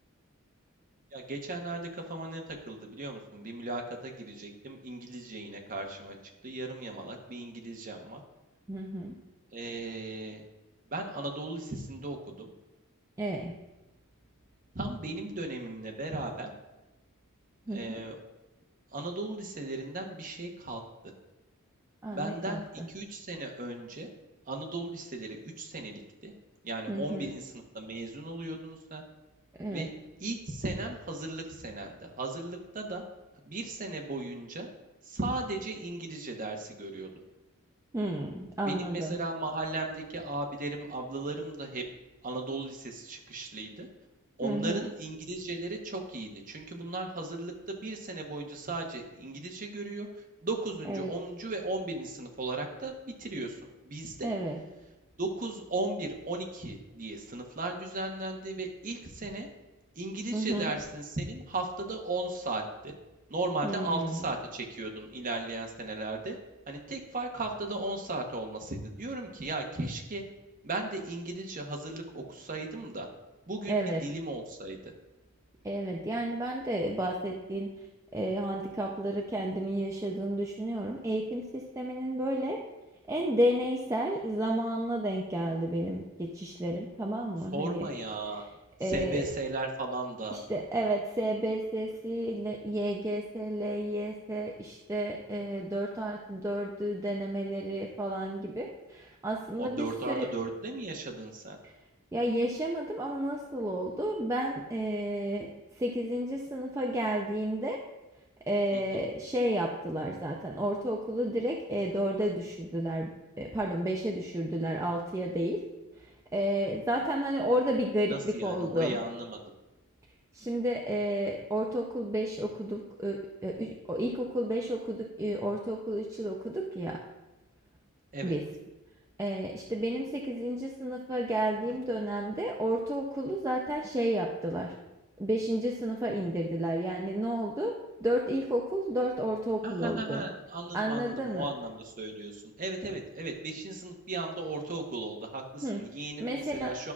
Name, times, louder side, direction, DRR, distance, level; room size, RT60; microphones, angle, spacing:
voice 1, 1.1-6.1 6.4-8.2 9.5-10.4 10.9-12.5 14.7-16.5 17.7-18.2 18.9-20.8 22.1-22.6 22.9-24.1 24.5-26.3 26.6-29.0 29.7-29.9 30.2-33.0 33.5-34.7 35.0-37.2 38.6-41.8 42.2-43.9 44.4-50.1 50.4-54.3 55.2-59.5 59.9-62.9 63.3-66.4 66.7-70.2 70.6-73.1 73.5-74.9 87.5-88.4 88.9-90.4 99.6-101.6 108.7-109.1 118.1-119.4 128.1-128.3 139.6-146.9, right 2 dB, 40° right, 2 dB, 0.9 m, -36 dB
voice 2, 8.7-9.2 13.2-13.6 17.7-18.0 22.0-22.9 26.9-27.4 29.6-29.9 37.9-39.2 44.4-44.9 50.9-51.1 54.2-54.6 60.3-60.7 63.6-64.2 73.7-74.0 75.6-77.9 78.1-82.6 83.1-87.9 88.8-89.2 90.3-100.3 102.1-107.8 108.5-113.1 113.4-115.6 116.0-119.0 120.3-127.0 128.2-128.5 129.2-134.7 135.2-137.7 138.0-140.2 140.7-141.4 145.6-145.8 146.2-146.7, right 1 dB, 15° right, -1 dB, 0.4 m, -31 dB
12.0 x 6.0 x 2.4 m, 1.0 s
head